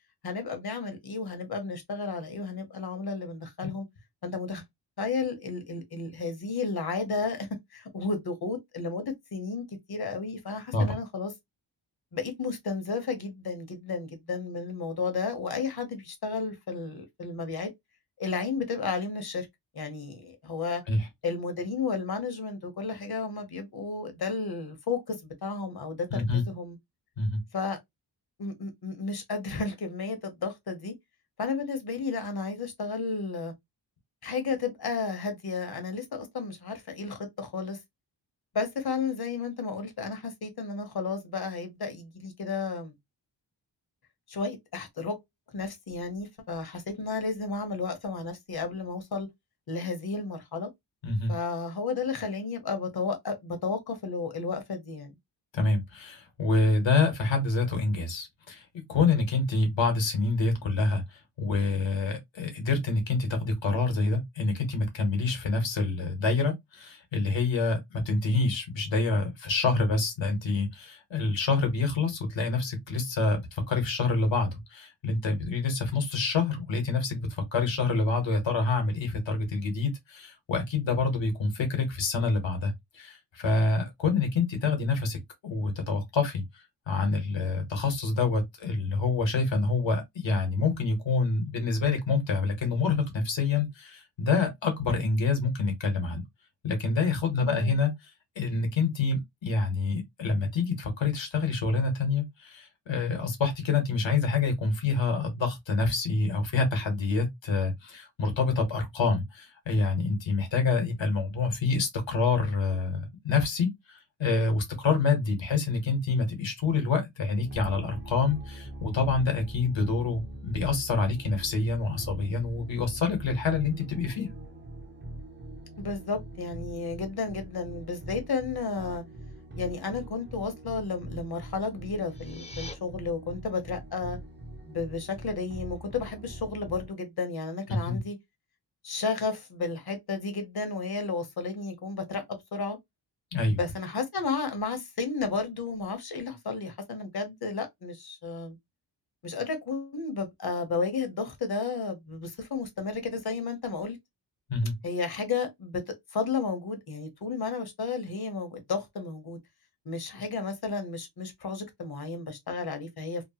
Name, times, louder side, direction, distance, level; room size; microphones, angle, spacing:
voice 1, 0.2-3.9 4.2-4.6 5.0-11.3 12.1-17.7 18.2-19.5 19.7-20.8 21.2-26.8 27.5-27.8 28.4-30.9 31.4-33.5 34.2-37.8 38.5-42.9 44.3-45.2 45.5-49.3 49.7-50.7 51.3-55.1 97.4-97.7 125.8-129.0 129.6-134.2 134.7-138.2 138.8-142.8 143.5-148.6 149.2-154.0 154.8-155.8 156.1-159.4 159.8-163.2, left 4 dB, 55° left, 1.0 m, -32 dB
voice 2, 26.1-26.4 27.2-27.4 51.0-51.3 55.5-58.6 58.9-85.2 85.4-86.4 86.9-96.2 96.6-97.9 98.4-124.3 137.7-138.0 143.3-143.6 154.5-154.7, left 4 dB, 80° left, 1.2 m, -27 dB
sound 1, 117.4-136.9, right 1 dB, 25° right, 0.7 m, -42 dB
sound 2, 131.9-132.7, left 3 dB, 15° left, 0.7 m, -44 dB
2.9 x 2.1 x 2.8 m
wide cardioid pair, 90°, 45 cm